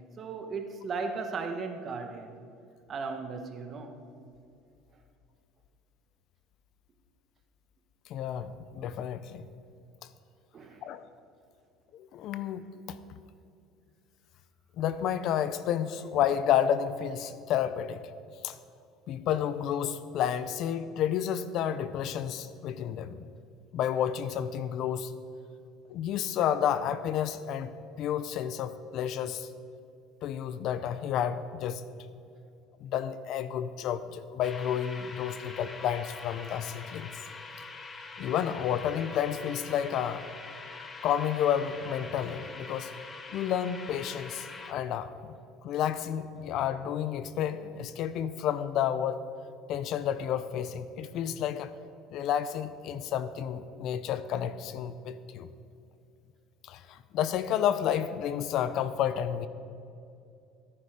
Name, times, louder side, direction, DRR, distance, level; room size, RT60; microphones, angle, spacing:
voice 1, 0.2-2.4 2.9-4.0 10.5-10.9, right 4 dB, 35° right, 5 dB, 1.5 m, -36 dB
voice 2, 8.1-9.5 10.8-11.0 11.9-13.2 14.8-18.0 18.4-18.6 19.1-23.2 23.7-25.1 25.9-29.5 30.2-31.8 32.8-37.1 38.2-40.2 41.0-42.9 43.3-45.1 45.6-49.2 49.7-51.7 52.1-55.5 56.6-59.5, left 9 dB, 60° left, 13 dB, 0.6 m, -31 dB
sound 1, 34.4-44.7, left 4 dB, 25° left, 1.1 m, -44 dB
14.5 x 9.5 x 5.2 m, 2.6 s
supercardioid pair, 115°, 0 cm